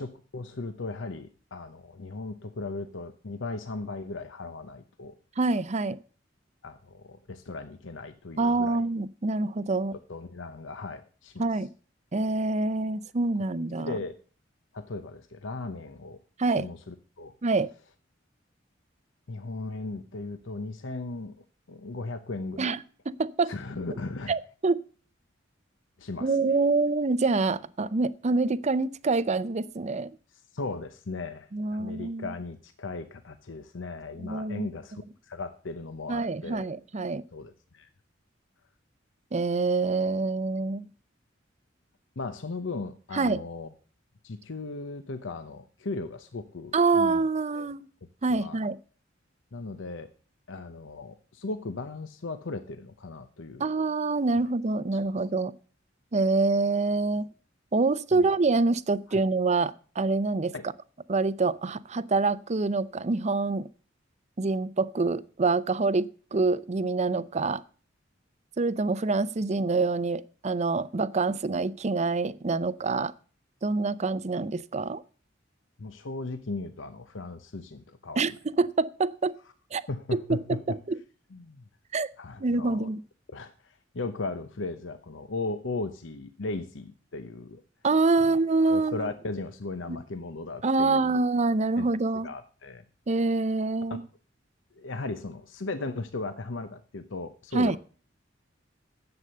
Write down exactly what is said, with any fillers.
食をするとやはりあの日本と比べるとにばいさんばいぐらい払わないとはいはい。あのレストランに行けないというぐああ、らいなるほちょど。っと値段が、はい、しまはい。す。えー、そうなんだ。で、例えばですけど、ラーメンをはい。注文すると、はい。日本円でいうとにせんごひゃくえんぐらいするしえます。ー、じゃあ、アメ、アメリカに近い感じですね。そうですね。あアメリカーに近い形ですね。今、円がすごく下がっているのもあはい、はって、い、はい。そうですね。えー、まあ、その分、あはい。の、時給というか、あの、給料がすごあくいいので、あ、こっちはい、はは。い。なので、あの、すごくバランスは取れてるのかなというああ、なるほど、なる気がします。ほど。えー、オーストラリアの人っていうはい。のは、あれなんですはい。か、割とは働くのか、日本人っぽくワーカホリック気味なのか、それともフランス人のように、あの、バカンスが生きがいなのか、どんな感じなんですか？もう正直に言うと、あの、フランス人と変わらないです。あなるほど。の、よくあるフレーズは、この、オージー、レイジーっていう、ああオーストラリア人はすごい怠け者だあ、っていうああ、なるセンテンスほど。があって、えー、やはりその全ての人が当てはまるかっていうと、そうでもはい。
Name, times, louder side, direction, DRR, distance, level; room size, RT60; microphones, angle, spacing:
voice 1, 0.0-5.2 6.6-8.8 10.1-11.5 13.8-14.1 14.7-16.2 16.6-17.3 19.3-21.4 21.7-22.7 23.5-24.3 26.0-26.4 30.5-36.7 37.3-37.9 42.2-43.7 44.2-47.2 47.5-47.7 48.3-48.6 49.5-50.1 50.5-53.7 54.9-55.0 58.1-58.3 59.1-59.2 60.5-60.7 75.8-78.2 79.9-80.6 81.3-81.6 82.2-82.9 83.3-87.6 88.2-88.4 88.7-91.2 91.8-91.9 92.2-92.8 94.8-97.8, left 3 dB, 75° left, 10 dB, 0.8 m, -37 dB
voice 2, 5.4-6.0 8.4-9.9 11.4-11.7 12.1-14.0 16.4-16.7 17.4-17.7 22.6-22.8 23.1-23.5 24.3-24.8 26.2-30.1 31.5-32.3 34.2-34.7 36.1-37.2 39.3-40.9 43.1-43.4 46.7-47.8 48.2-48.8 53.6-55.5 56.1-57.3 57.7-60.5 61.1-63.7 64.4-67.6 68.6-73.1 73.6-75.0 78.2-79.3 79.7-79.8 80.1-81.0 81.9-82.1 82.4-83.0 87.8-89.1 89.9-90.0 90.6-92.3 93.1-94.0 97.5-97.8, right 3 dB, 35° right, 16 dB, 0.6 m, -26 dB
10.5 x 8.0 x 6.7 m, 0.41 s
head